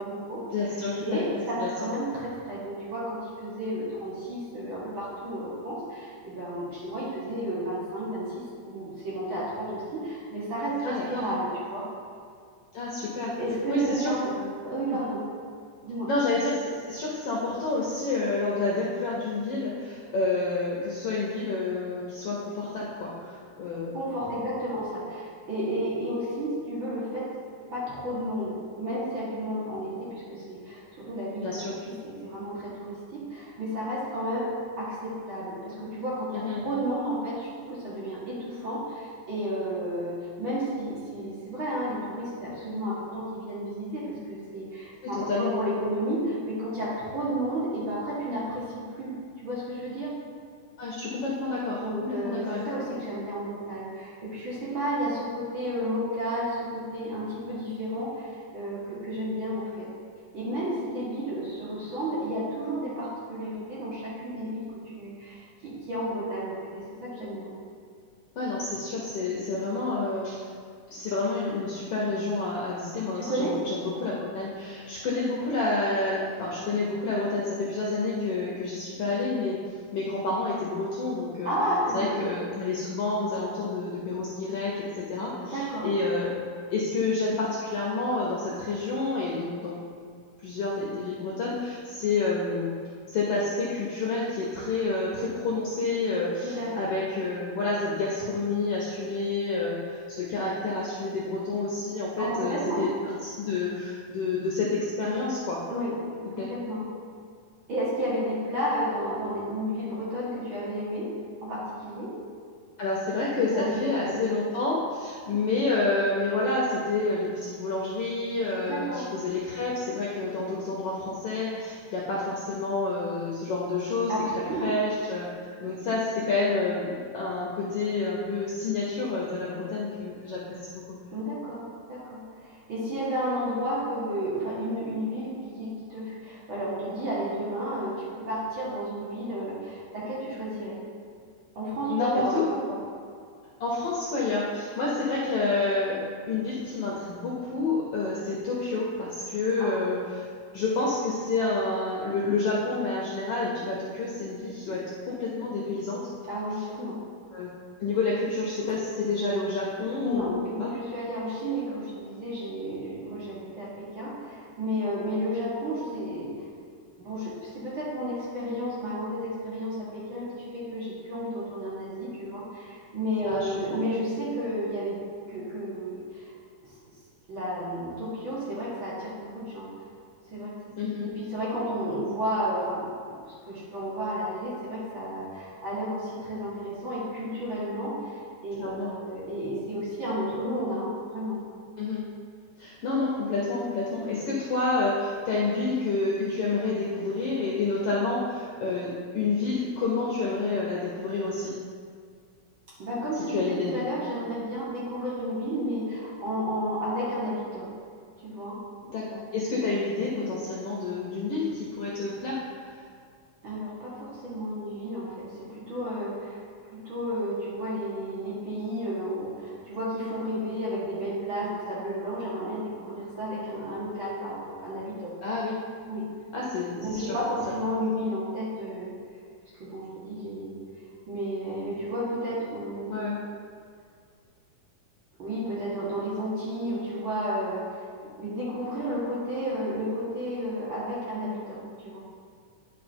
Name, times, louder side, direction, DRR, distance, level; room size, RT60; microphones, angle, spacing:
voice 1, 0.0-0.4 0.9-11.9 13.4-14.3 14.6-15.3 15.8-16.1 23.2-23.3 23.9-27.3 27.6-49.2 49.4-50.1 51.8-59.9 60.3-67.5 73.1-73.7 81.4-82.2 85.4-85.9 96.4-96.8 102.2-102.9 105.7-106.9 107.7-112.2 113.5-114.2 114.5-114.6 118.6-119.1 124.1-124.7 131.1-140.8 141.6-142.8 149.6-149.7 156.2-157.0 160.0-166.3 167.0-176.3 176.6-176.7 177.3-179.7 180.3-180.6 181.0-191.4 202.7-207.7 208.2-208.6 213.4-216.4 216.7-225.1 225.9-226.1 226.8-229.0 229.6-230.6 231.1-233.1 235.2-237.9 238.2-242.0, equal, 50° right, -8 dB, 1.8 m, -32 dB
voice 2, 0.5-1.7 10.8-11.2 12.7-13.4 13.7-14.5 16.1-24.0 31.4-31.8 36.4-36.6 45.0-45.5 50.8-52.6 68.4-70.5 70.9-81.5 81.9-86.3 86.7-89.8 90.4-92.7 93.1-105.6 106.4-106.5 112.8-124.2 124.6-131.0 141.9-142.5 143.6-150.3 150.5-156.1 157.3-157.5 157.8-160.7 173.3-173.8 180.8-181.1 188.6-188.9 191.8-192.0 192.6-201.6 203.1-203.9 208.9-212.8 225.2-225.6 226.3-227.2 232.9-233.2 238.0-238.1, left 3 dB, 70° left, -4 dB, 1.4 m, -29 dB
9.9 x 4.1 x 4.3 m, 2.2 s
omnidirectional pair, 3.6 m